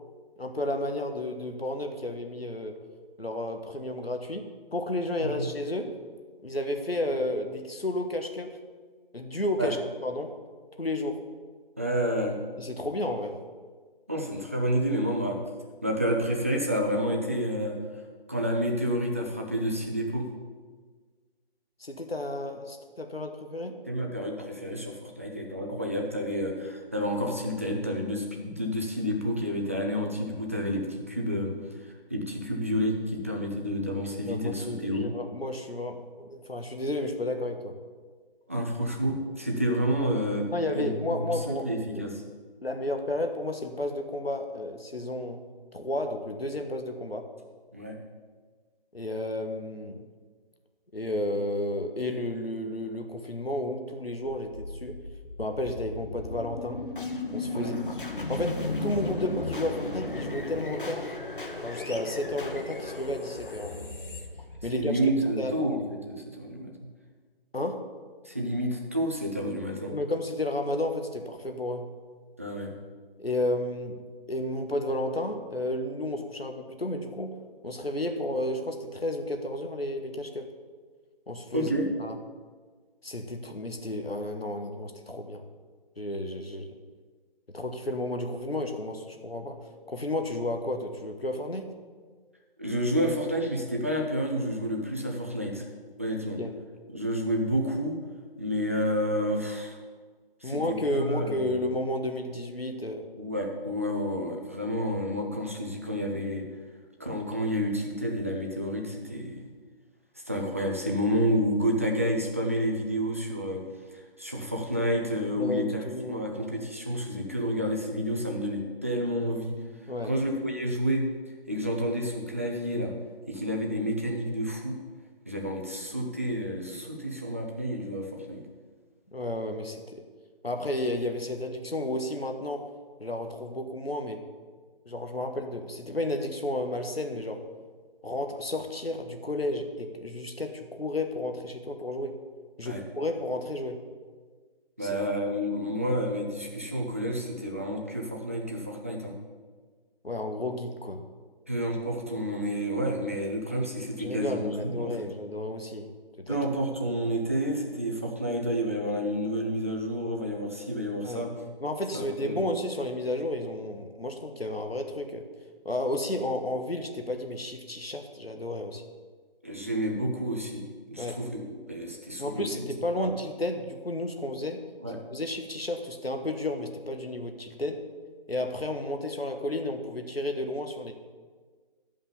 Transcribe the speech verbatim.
un peu à la manière de, de Pornhub qui avait mis euh, leur euh, premium gratuit. Pour que les gens ils restent chez eux, ils avaient fait euh, des solo cash cup, euh, duo cash cup, pardon, tous les jours. Euh, Et c'est trop bien en vrai. non, c'est une très bonne idée, mais moi, ma, ma période préférée, ça a vraiment été euh, quand la météorite a frappé de six dépôts. C'était ta, c'était ta période préférée? C'était ma période préférée sur Fortnite, elle était incroyable. T'avais euh, t'avais encore Silted, t'avais deux, spi- deux, deux six dépôts qui avaient été anéantis, du coup, t'avais les petits cubes, euh, les petits cubes violets qui te permettaient de- d'avancer Ouais, vite et moi, de je, sauter je suis haut. vra- moi, je suis vraiment. Enfin, je suis désolé, mais je suis pas d'accord avec toi. Ah, franchement, c'était vraiment Non, il y euh, avait. Moi, une- moi simple et pour efficace. la meilleure période, pour moi, c'est le pass de combat euh, saison trois, donc le deuxième pass de combat. Ouais. Et, euh, et, euh, et le, le- le- le confinement où tous les jours j'étais dessus. Je me rappelle, j'étais avec mon pote Valentin. On se faisait. En fait, tout mon groupe de potes qui jouait à Fortnite, ils jouaient tellement tard, enfin, jusqu'à sept heures du matin, qu'ils se levaient à dix-sept heures. Mais C'est les cash caps, limite c'était à. tôt, en fait, sept heures du matin. Hein? C'est limite tôt, sept heures du matin. Mais comme c'était le ramadan, en fait, c'était parfait pour eux. Ah ouais. Et, euh, et mon pote Valentin, euh, nous on se couchait un peu plus tôt, mais du coup, on se réveillait pour, euh, je crois que c'était treize ou quatorze heures les, les cash cups. On se Ok. faisait. Ah, c'était tout, mais c'était. Euh, non, honnêtement, c'était trop bien. J'ai j'ai- j'ai- j'ai trop kiffé le moment du confinement et je commence, je comprends pas. Confinement, tu joues à quoi, toi? Tu joues plus à Fortnite? Je jouais à Fortnite, mais c'était pas la période où je jouais le plus à Fortnite, honnêtement. Ok. Je jouais beaucoup, mais euh, pff, Moins c'était que, pas. moins que le moment deux mille dix-huit. euh, Ouais, ouais, ouais, ouais, ouais. Vraiment, euh, moi, quand je te dis, quand il y avait, quand, quand il y a eu Tilted et la météorite, c'était, c'était incroyable. Ces moments où Gotaga, il spammait les vidéos sur, euh, sur Fortnite, euh, où il Ouais, était à fond dans la compétition, je faisais que de regarder ces vidéos, ça me donnait tellement envie. Quand je ouais. le voyais jouer et que j'entendais son clavier, là, et qu'il avait des mécaniques de fou, j'avais envie de sauter, euh, sauter sur ma plaie et de jouer à Fortnite. Ouais, ouais, mais c'était. Bah, après, il y il y avait cette addiction où aussi maintenant, je la retrouve beaucoup moins, mais genre, je me rappelle de. C'était pas une addiction euh, malsaine, mais genre, rentre... sortir du collège et que- jusqu'à tu courais pour rentrer chez toi pour jouer. Je Ouais. courais pour rentrer jouer. C'est. Bah, moi, mes discussions au collège, c'était vraiment que Fortnite, que Fortnite, hein. Ouais, en gros geek, quoi. Peu importe où on est, ouais, mais le problème, c'est que Je c'était rigole, quasiment tout le monde, en j'adorais, fait. j'adorais aussi. Tout Peu à fait. importe où on était, c'était Fortnite, ah, il va y avoir une nouvelle mise à jour, il va y avoir ci, il va y avoir Ouais. ça. Mais en fait, Ça ils ont été bons me- aussi sur les mises à jour. Ils ont. Moi, je trouve qu'il y avait un vrai truc. Ah, aussi, en, en ville, je t'ai pas dit, mais Shifty Shaft, j'adorais aussi. J'aimais beaucoup aussi. Je trouve Ouais. que euh, c'était Mais en plus, souvent des c'était pas loin de petits. Tilted. Du coup, nous, ce qu'on faisait, c'est qu'on Ouais. faisait Shifty Shaft où c'était un peu dur, mais c'était pas du niveau de Tilted. Et après, on montait sur la colline et on pouvait tirer de loin sur les,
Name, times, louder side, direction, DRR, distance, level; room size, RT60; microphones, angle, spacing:
voice 1, 0.4-2.8 3.2-6.0 6.4-8.6 9.1-10.4 10.8-11.2 12.6-13.4 21.8-23.8 34.3-37.7 40.5-42.1 42.6-45.4 45.7-47.3 48.9-50.0 50.9-55.1 55.4-56.8 57.3-57.7 58.3-61.1 61.6-63.9 64.6-64.9 65.4-65.5 67.5-67.9 69.9-71.9 73.2-74.0 74.3-77.4 77.6-80.5 81.3-81.7 82.0-82.2 83.0-85.4 86.0-86.8 87.5-89.6 89.9-91.7 96.4-96.5 100.4-103.1 115.3-116.3 119.9-120.1 129.1-130.0 130.4-132.6 133.0-134.2 134.8-137.4 138.0-142.1 142.6-143.9 144.8-145.0 150.0-151.1 154.0-155.9 156.2-156.4 161.0-161.3 161.6-165.2 165.6-168.8 171.0-171.2 172.2-174.6 175.1-177.8 178.3-180.9, left 1 dB, 85° left, 5 dB, 1.5 m, -32 dB
voice 2, 11.8-12.4 14.1-15.4 15.8-17.8 18.3-20.3 23.9-35.1 38.5-42.1 47.7-48.0 57.5-57.8 64.7-66.9 68.2-69.9 72.4-72.7 81.5-81.9 92.6-95.6 96.0-96.4 96.9-98.0 98.4-99.8 100.4-101.5 103.2-106.4 107.0-109.4 110.3-113.6 113.9-115.8 116.1-119.6 120.0-121.1 121.5-122.9 123.3-124.8 125.3-128.4 142.6-142.8 144.8-149.1 151.5-155.1 156.3-161.3 161.9-162.4 169.4-172.7 173.0-173.1 174.8-175.0, equal, 15° right, 1 dB, 0.5 m, -29 dB
sound 1, 54.2-65.3, left 2 dB, 60° left, 1.4 m, -35 dB
11.5 x 5.6 x 7.0 m, 1.5 s
figure-of-eight pair, 155°, 29 cm